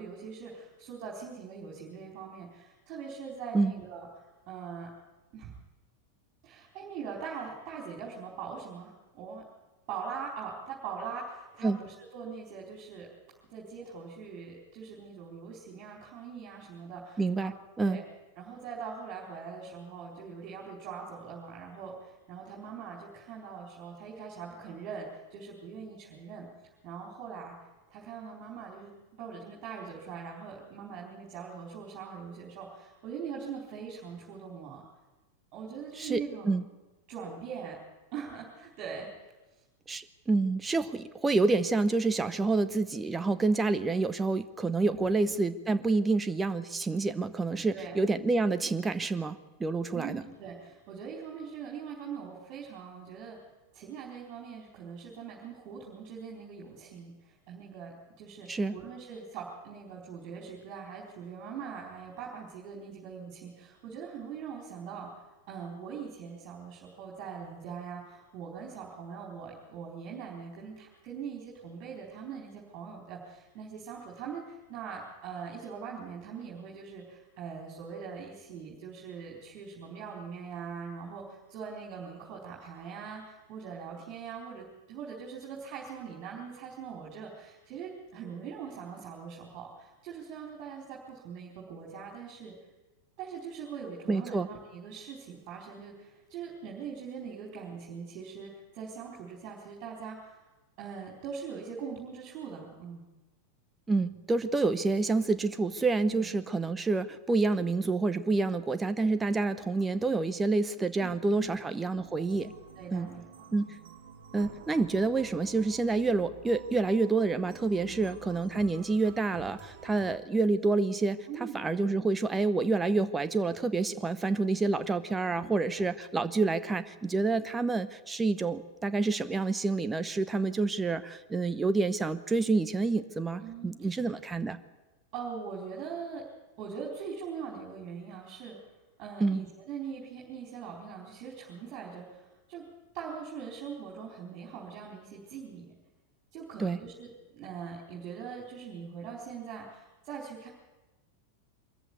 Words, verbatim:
尤其是塑造亲情和友情这一方面，特别是在那嗯。个，嗯，哎，那个大大姐叫什么宝什么？我忘宝拉啊，她宝拉她不嗯。是做那些就是在街头去就是那种游行啊、抗议啊什么的，然后明白，嗯。对，然后再到后来回来的时候就有点要被抓走了嘛，然后然后她妈妈就看到的时候，她一开始还不肯认，就是不愿意承认，然后后来她看到她妈妈就是抱着那个大鱼走出来，然后妈妈的那个脚趾头受伤了流血的时候，我觉得那个真的非常触动我。我觉得就是那是，种嗯。转变，对。是嗯，是会会有点像就是小时候的自己，然后跟家里人有时候可能有过类似，但不一定是一样的情节嘛，可能是有对。点那样的情感是吗？流露出来的。嗯，对，我觉得一方面是这个，另外一方面我非常觉得情感这一方面可能是他们他们胡同之间的那个友情，呃，那个就是无是。论是小那个主角之间，还是主角妈妈，还有爸爸级的那几个友情，我觉得很容易让我想到，嗯，我以前小的时候在老家呀，我跟小朋友，我我爷爷奶奶跟他跟那一些同辈的他们的那些朋友的那些相处，他们那呃一九八八里面他们也会就是呃所谓的一起就是去什么庙里面呀，然后坐在那个门口打牌呀，或者聊天呀，或者或者就是这个菜送你那，那个菜送到我这，其实很容易让我想到小的时候，就是虽然说大家是在不同的一个国家，但是但是就是会有同样的这没错。样的一个事情发生，就就是人类之间的一个感情，其实在相处之下，其实大家呃都是有一些共通之处的，嗯。嗯，都是都有一些相似之处，虽然就是可能是不一样的民族或者是不一样的国家，但是大家的童年都有一些类似的这样多多少少一样的回忆。对的，嗯，没错。嗯，嗯，那你觉得为什么就是现在越罗越越来越多的人吧，特别是可能他年纪越大了，他的阅历多了一些，他反而就是会说，哎，我越来越怀旧了，特别喜欢翻出那些老照片儿啊，或者是老剧来看。你觉得他们是一种大概是什么样的心理呢？是他们就是，嗯，有点想追寻以前的影子吗？你嗯。你是怎么看的？呃，我觉得我觉得最重要的一个原因啊，是，嗯，以嗯。前的那一篇那些老片啊，其实承载着就大多数人生活中很美好的这样的一些记忆。就可能就对。是，呃，你觉得就是你回到现在再去看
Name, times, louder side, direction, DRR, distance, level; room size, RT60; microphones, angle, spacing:
voice 1, 0.0-4.9 5.3-5.5 6.4-9.4 9.9-13.1 13.5-18.0 18.4-26.5 26.8-27.5 27.9-34.8 35.5-36.5 37.1-37.8 38.1-39.3 44.9-45.3 47.7-48.0 49.9-53.4 53.7-57.9 58.2-65.1 65.5-92.5 93.2-100.4 100.8-103.1 106.1-106.3 111.0-111.6 112.8-113.5 117.8-118.0 121.3-121.7 125.3-125.7 133.4-134.0 135.1-136.2 136.6-138.6 139.0-142.6 142.9-145.7 146.3-150.5, right 6 dB, 40° right, -3 dB, 4.1 m, -42 dB
voice 2, 17.2-18.0 36.0-36.2 36.5-36.6 39.9-50.2 58.5-58.7 94.1-94.5 103.9-112.5 112.9-113.1 113.5-113.7 114.3-134.6 139.2-139.4 146.6-146.8, right 3 dB, 15° right, 11 dB, 0.9 m, -28 dB
sound 1, 111.9-120.2, right 7 dB, 55° right, 2.2 m, -50 dB
23.5 x 14.0 x 8.5 m, 1.1 s
figure-of-eight pair, 90°, 0 cm